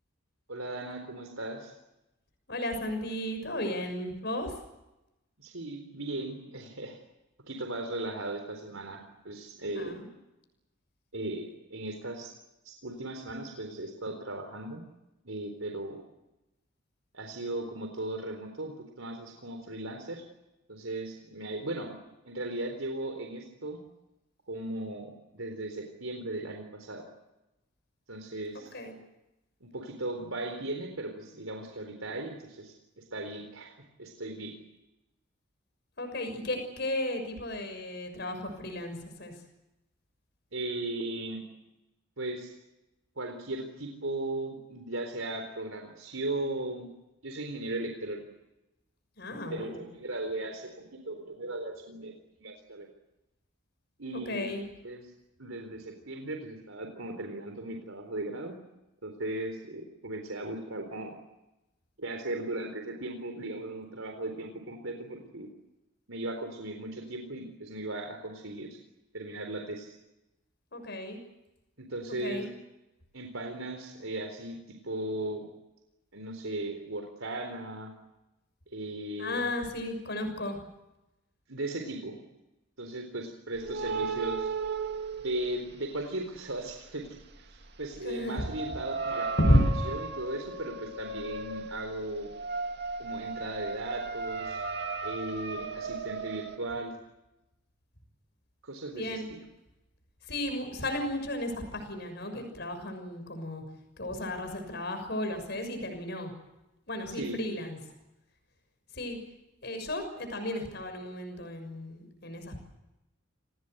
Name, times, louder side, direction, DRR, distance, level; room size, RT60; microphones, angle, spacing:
voice 1, 0.5-1.7 5.4-7.0 7.5-10.0 11.1-12.3 12.6-14.8 15.2-16.0 17.1-20.2 20.7-21.9 22.3-23.8 24.5-27.1 28.1-28.7 29.6-33.7 34.0-34.5 40.5-41.4 42.2-42.5 43.2-46.9 47.2-48.3 49.5-52.1 52.4-52.9 54.0-54.5 54.8-55.0 55.4-58.5 59.0-61.2 62.0-65.5 66.1-68.7 69.1-70.0 71.8-72.5 73.1-75.5 76.1-77.9 78.7-79.4 81.5-82.2 82.8-84.5 85.2-89.3 89.9-92.3 93.0-94.6 95.0-96.9 98.6-99.2 107.1-107.4, right 2 dB, 75° right, 4 dB, 3.9 m, -37 dB
voice 2, 2.5-4.6 9.7-10.1 28.5-28.9 36.0-39.4 49.2-49.8 54.1-54.6 70.7-71.2 72.1-72.5 79.2-80.6 88.0-88.4 89.4-89.8 98.9-99.3 100.2-103.6 104.0-106.3 106.9-107.8 108.9-109.2 109.6-112.6, left 1 dB, 50° left, 6 dB, 6.4 m, -33 dB
Metal stretch and scrape Two, 83.5-86.0 86.4-96.6, right 4 dB, 50° right, 2.4 m, -36 dB
29.0 x 19.5 x 8.0 m, 0.94 s
head